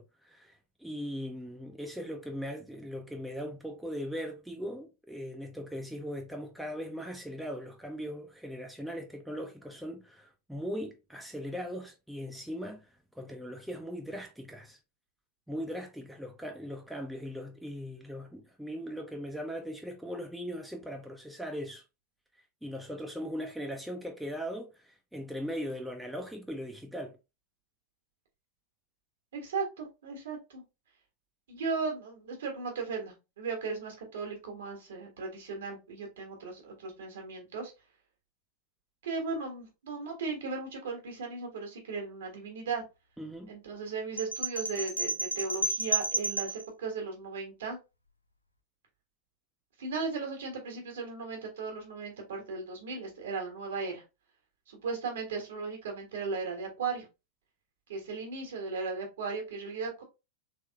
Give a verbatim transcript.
Y mm, eso es lo que me, ha- lo que me da un poco de vértigo eh, en esto que decís vos, estamos cada vez más acelerados, los cambios generacionales tecnológicos son muy acelerados y encima con tecnologías muy drásticas, muy drásticas los, ca- los cambios y, los, y los, a mí lo que me llama la atención es cómo los niños hacen para procesar eso. Y nosotros somos una generación que ha quedado entre medio de lo analógico y lo digital. Exacto, exacto. Yo mm, espero que no te ofenda. Veo que eres más católico, más eh, tradicional, y yo tengo otros, otros pensamientos que, bueno, no, no tienen que ver mucho con el cristianismo, pero sí creen en una divinidad. Ujú. Entonces, en mis estudios de, de, de teología, en las épocas de los noventa, finales de los ochenta, principios de los noventa, todos los noventa, parte del dos mil, este, era la nueva era. Supuestamente, astrológicamente, era la era de Acuario, que es el inicio de la era de Acuario, que en realidad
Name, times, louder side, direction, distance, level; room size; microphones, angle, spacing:
voice 1, 0.0-12.8 13.2-14.8 15.5-21.8 22.6-27.1 43.2-43.5, equal, ahead, 0.7 m, -39 dB
voice 2, 29.3-30.6 31.5-37.7 39.0-42.8 43.5-47.8 49.8-54.0 54.7-57.1 57.9-60.0, right 4 dB, 60° right, 1.5 m, -36 dB
sound 1, 44.2-46.6, right 2 dB, 85° left, 0.5 m, -31 dB
3.5 x 3.5 x 2.4 m
figure-of-eight pair, 90°, 0 cm